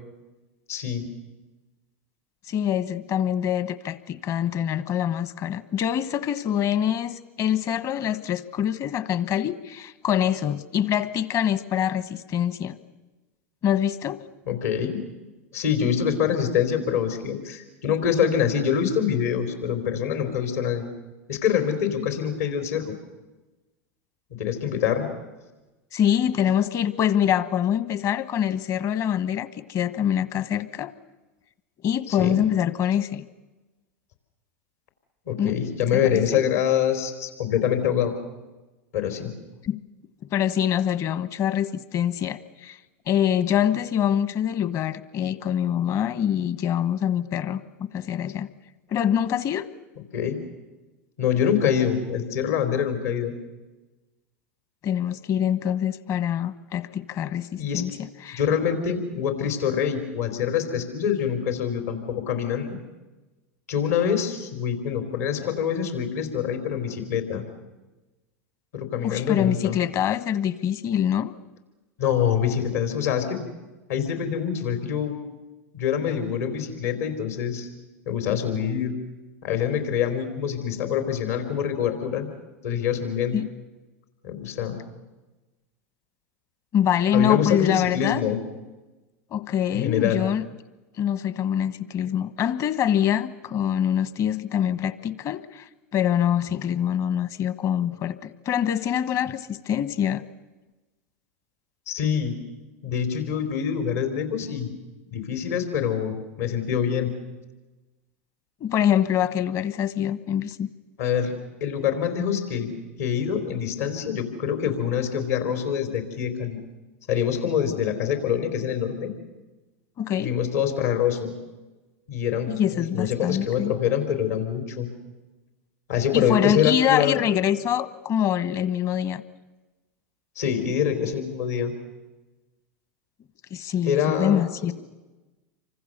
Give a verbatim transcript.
Sí. Sí, es también de, de práctica entrenar con la máscara. Yo he visto que suben es el Cerro de las Tres Cruces acá en Cali con esos y practican es para resistencia. ¿No has visto? Ok. Sí, yo he visto que es para resistencia, pero es que yo nunca he visto a alguien así. Yo lo he visto en videos, pero en persona nunca he visto a nadie. Es que realmente yo casi nunca he ido al cerro. Me tienes que invitar. Sí, tenemos que ir. Pues mira, podemos empezar con el Cerro de la Bandera que queda también acá cerca y podemos Sí. empezar con ese. Ok, ¿Mm? ya me ¿Te veré en esas parece? gradas completamente ahogado. Pero sí. Pero sí, nos ayuda mucho a resistencia. Eh, yo antes iba mucho a ese lugar eh, con mi mamá y llevamos a mi perro a pasear allá. ¿Pero nunca has ido? Ok. No, yo nunca he ido. El Cerro de la Bandera nunca he ido. Tenemos que ir entonces para practicar Y es resistencia. que yo realmente, o a Cristo Rey, o al Cerro de las Tres Cruces, yo nunca he subido tampoco caminando. Yo una vez subí, bueno, por esas cuatro veces subí Cristo Rey, pero en bicicleta. Pero Uf, caminando pero en nunca. bicicleta debe ser difícil, ¿no? No, bicicletas, o sea, es que ahí se depende mucho, porque yo, yo era medio bueno en bicicleta, entonces me gustaba subir. A veces me creía muy como ciclista profesional, como Rigoberto Urán, entonces iba subiendo. Sí. Me gustaba. Vale, A mí me no, gusta pues mucho el la verdad, ciclismo ok, en yo general. no soy tan buena en ciclismo. Antes salía con unos tíos que también practican, pero no, ciclismo no, no ha sido como muy fuerte. Pero entonces tienes buena resistencia. Sí, de hecho yo, yo he ido a lugares lejos y difíciles, pero me he sentido bien. Por ejemplo, ¿a qué lugares has ido en bici? A ver, el lugar más lejos que, que he ido en distancia, yo creo que fue una vez que fui a Rosso desde aquí de Cali. Salimos como desde la casa de Colonia, que es en el norte, Ok, y fuimos todos para Rosso. Y y eran, eso es uf, no sé cuántos bastante. kilómetros eran, pero eran mucho. Así, Y pero fueron ese era, ida y era, regreso como el, el mismo día. sí, y de regreso el mismo día. Y sí, eso es Era, demasiado.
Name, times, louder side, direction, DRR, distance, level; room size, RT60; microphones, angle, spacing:
voice 1, 0.7-1.1 14.5-15.0 15.5-20.9 21.3-22.9 24.3-25.1 32.1-32.4 35.3-38.1 38.9-39.3 50.1-50.4 51.2-53.3 57.6-58.0 58.3-62.8 63.7-67.4 68.7-69.8 72.0-73.4 73.9-75.2 75.7-77.7 78.1-78.9 79.4-82.3 82.6-83.4 84.2-84.8 87.1-88.4 89.7-90.3 101.9-102.4 102.8-104.7 105.1-107.1 111.0-111.3 111.6-116.6 117.1-119.1 120.2-121.3 122.1-124.9 125.9-127.2 130.4-131.7 133.8-134.4, left 8 dB, 75° left, 6 dB, 4.2 m, -25 dB
voice 2, 2.5-12.7 13.6-14.2 25.9-30.9 31.8-33.2 35.4-35.6 35.9-36.4 39.6-39.8 40.3-42.8 43.1-48.5 48.9-49.7 54.8-58.4 69.0-71.3 83.3-83.5 86.7-88.2 89.3-90.4 91.0-100.2 108.6-110.7 120.0-120.4 122.5-123.7 126.1-129.2 133.5-134.7, left 9 dB, 45° left, 14 dB, 1.4 m, -25 dB
28.5 x 25.0 x 6.8 m, 1.1 s
hypercardioid pair, 95°, 8 cm